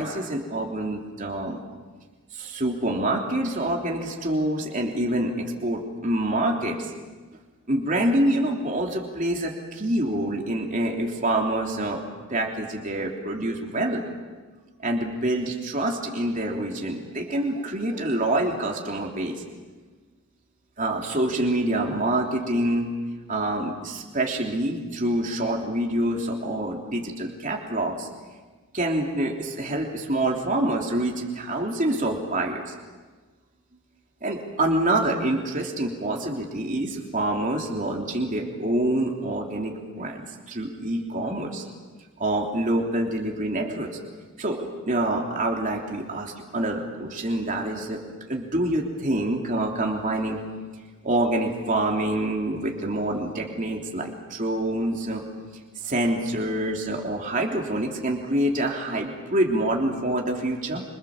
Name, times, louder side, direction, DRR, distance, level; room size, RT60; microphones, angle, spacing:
voice 1, 0.0-1.6 2.3-6.9 7.7-12.0 12.3-14.0 14.8-19.4 20.8-22.9 23.3-28.1 28.7-32.7 34.2-41.6 42.2-43.9 44.4-48.0 48.3-50.4 51.0-55.2 55.8-60.8, right 1 dB, 35° right, 0 dB, 3.3 m, -26 dB
27.0 x 26.5 x 7.4 m, 1.4 s
head